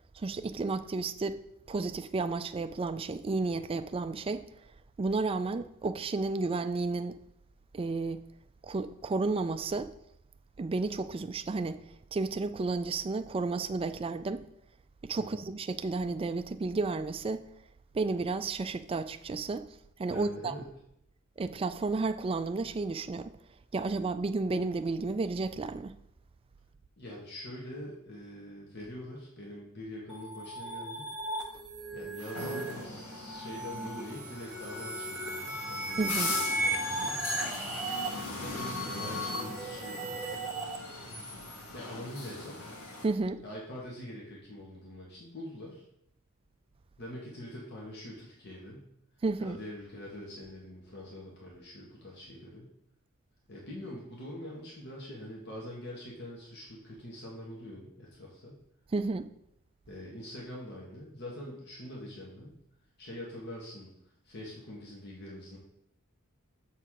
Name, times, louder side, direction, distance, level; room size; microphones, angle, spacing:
voice 1, 0.2-1.4 1.7-4.4 5.0-7.2 7.7-8.2 8.6-9.9 10.6-11.8 12.1-14.4 15.0-17.4 17.9-19.7 20.0-20.5 21.4-23.4 23.7-26.0 36.0-36.4 43.0-43.4 49.2-49.6 58.9-59.3, right 3 dB, 25° right, 0.3 m, -32 dB
voice 2, 20.1-20.7 27.0-31.1 31.9-36.1 36.3-37.2 38.4-40.4 41.7-42.6 43.4-45.8 47.0-48.9 49.4-52.7 53.5-58.6 59.9-62.6 63.0-63.9 64.2-65.6, left 1 dB, 50° left, 1.6 m, -44 dB
sound 1, 30.1-40.8, right 1 dB, 5° right, 0.8 m, -36 dB
sound 2, 32.2-43.1, left 2 dB, 85° left, 1.5 m, -40 dB
6.7 x 3.7 x 6.4 m
head